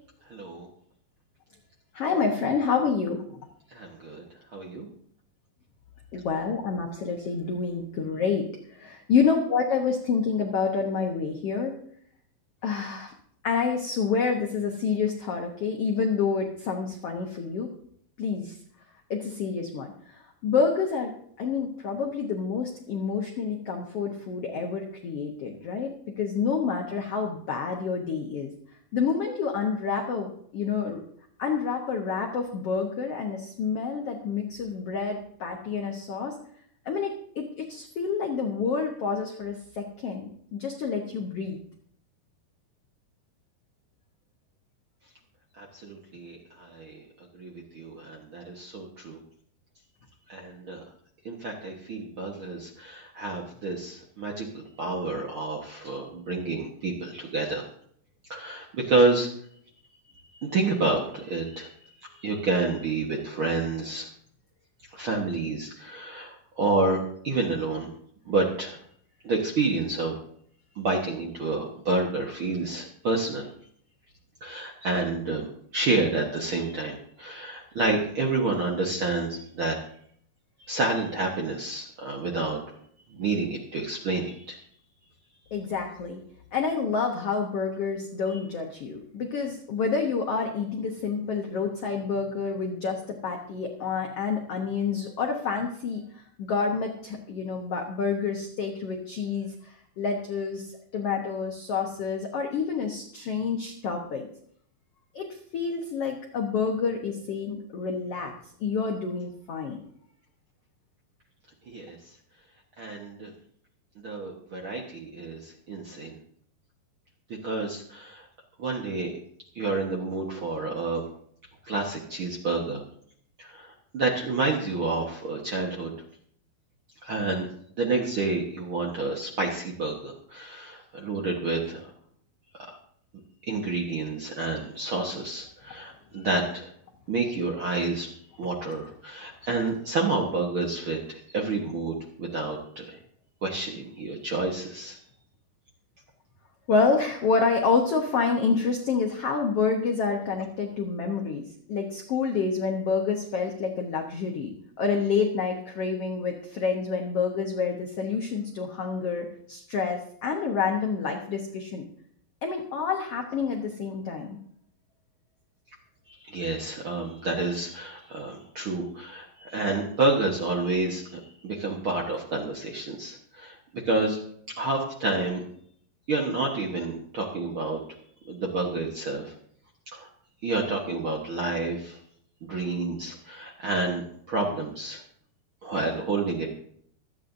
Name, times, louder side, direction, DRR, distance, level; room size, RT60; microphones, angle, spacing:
voice 1, 0.3-0.7 3.7-4.2 4.5-4.9 45.6-47.0 47.3-49.2 50.3-50.8 51.2-57.6 58.3-59.3 60.3-61.7 62.1-64.1 64.9-67.9 68.3-68.8 69.2-70.2 70.8-73.5 74.4-75.5 75.7-79.8 80.7-82.8 83.1-84.6 111.6-111.9 112.8-113.3 114.0-116.2 117.4-118.2 118.6-119.1 119.5-121.0 121.6-122.8 123.4-125.9 127.0-127.5 127.8-131.9 132.6-132.8 133.4-136.7 137.1-138.1 138.4-143.0 143.4-145.0 166.2-173.6 173.8-174.2 174.5-175.4 176.1-177.8 178.2-179.3 179.9-180.1 180.4-182.0 182.4-185.0 185.6-186.5, right 3 dB, 65° right, -1 dB, 1.3 m, -29 dB
voice 2, 1.9-3.4 6.1-11.8 12.6-13.1 13.4-17.7 18.2-18.6 19.1-21.1 21.4-28.5 28.9-31.0 31.4-36.4 36.8-41.6 85.5-86.2 86.5-96.0 96.4-99.5 100.0-104.3 105.1-108.3 108.6-109.8 146.7-161.8 162.4-164.4, left 5 dB, 70° left, 2 dB, 1.4 m, -28 dB
25.5 x 9.0 x 2.7 m, 0.64 s
omnidirectional pair, 4.4 m